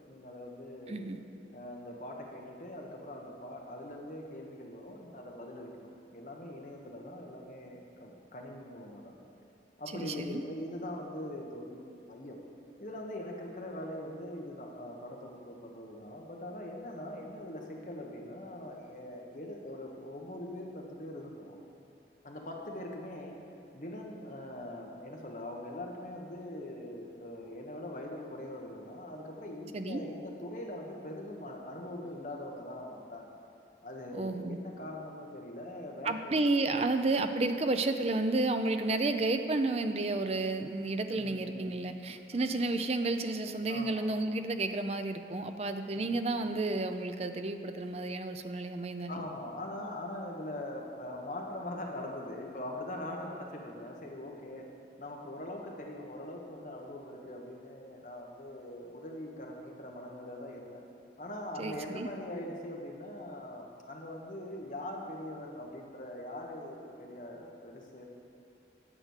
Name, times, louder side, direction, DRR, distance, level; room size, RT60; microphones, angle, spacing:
voice 1, 0.1-1.2 1.5-9.1 9.8-12.4 12.8-21.6 22.2-23.4 23.7-33.3 33.8-36.3 41.1-41.8 43.7-44.1 46.0-46.4 49.1-54.7 55.0-60.8 61.2-68.0, left 1 dB, 45° left, 0 dB, 1.3 m, -42 dB
voice 2, 0.9-1.2 9.9-10.4 29.7-30.0 34.1-34.6 36.0-49.2 61.6-62.1, right 2 dB, 35° right, 8 dB, 0.5 m, -31 dB
9.9 x 7.7 x 6.5 m, 2.5 s
head